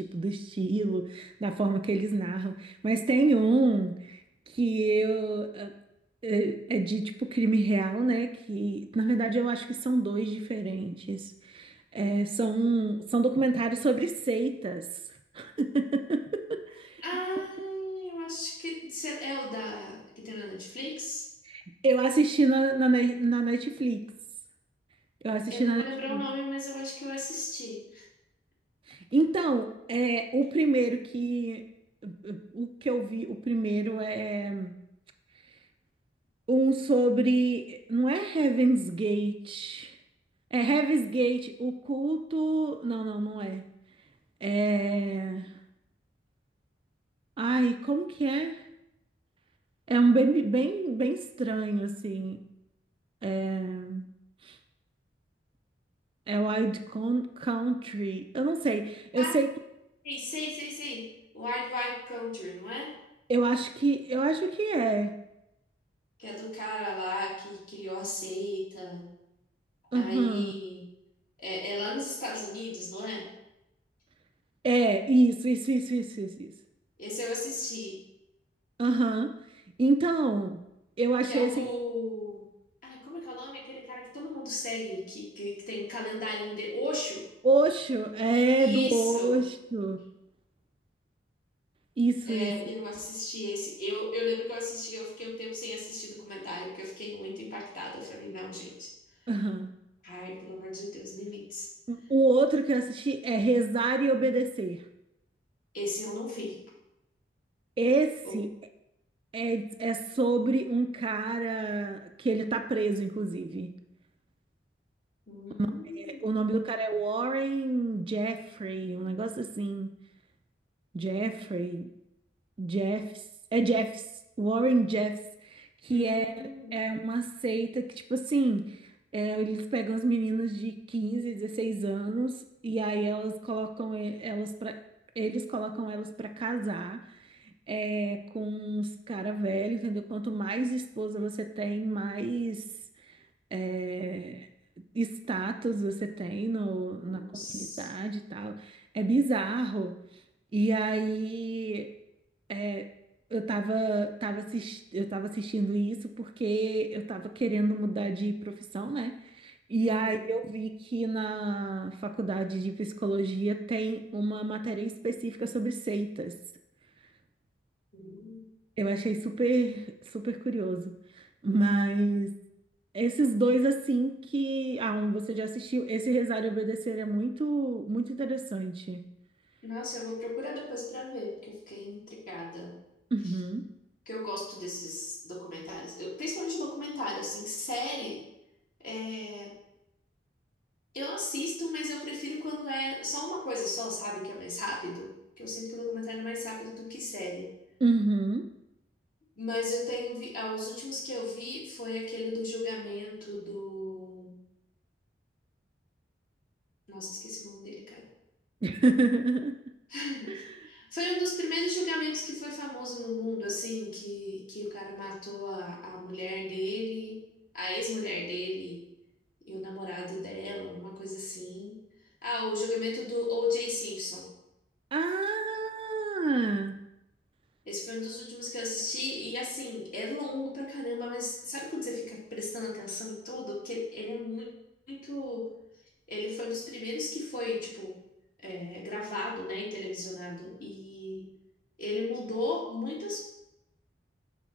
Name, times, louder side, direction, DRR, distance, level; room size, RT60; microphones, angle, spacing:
voice 1, 0.0-4.2 4.5-5.7 6.2-14.8 15.3-17.0 21.4-24.0 25.2-26.2 28.9-31.6 32.0-34.7 36.5-40.0 40.5-43.7 44.4-45.5 47.4-48.6 49.9-52.4 53.2-54.1 54.4-54.6 56.3-59.5 63.3-65.2 69.9-70.5 74.6-76.5 78.8-79.3 79.8-80.6 81.0-81.7 87.4-90.0 92.0-92.5 99.3-99.7 101.9-104.8 107.8-108.5 109.3-113.7 115.6-115.7 115.9-120.0 120.9-121.9 122.6-123.1 123.5-124.0 124.4-125.2 125.5-126.3 126.7-128.8 129.1-132.4 132.6-134.8 135.2-137.0 137.7-142.6 143.5-144.5 144.9-149.9 150.5-151.9 152.5-152.9 153.3-159.1 159.4-166.3 168.8-170.9 171.4-172.3 172.9-179.0 183.1-183.6 197.8-198.5 208.6-209.5 210.3-210.6 224.9-226.8, right 3 dB, 30° right, 8 dB, 0.3 m, -28 dB
voice 2, 9.0-9.4 17.0-21.3 25.5-28.1 59.2-59.3 60.0-61.0 61.3-62.9 66.2-69.1 69.9-70.8 71.4-73.3 77.0-78.0 81.2-82.4 82.8-87.2 88.6-89.4 92.3-98.9 100.0-101.7 105.7-106.6 108.2-108.3 115.3-116.7 125.9-126.8 146.9-147.9 159.8-160.3 167.9-168.5 179.6-182.7 183.2-183.4 184.1-188.2 188.8-189.5 190.9-195.1 195.4-197.5 199.4-204.3 206.9-208.0 209.9-217.2 217.5-218.8 219.5-221.8 222.2-224.3 227.7-234.5 234.9-235.4 236.1-237.9 238.4-241.3 241.8-243.2, left 2 dB, 50° left, -3 dB, 2.0 m, -36 dB
6.1 x 3.6 x 5.9 m, 0.86 s
head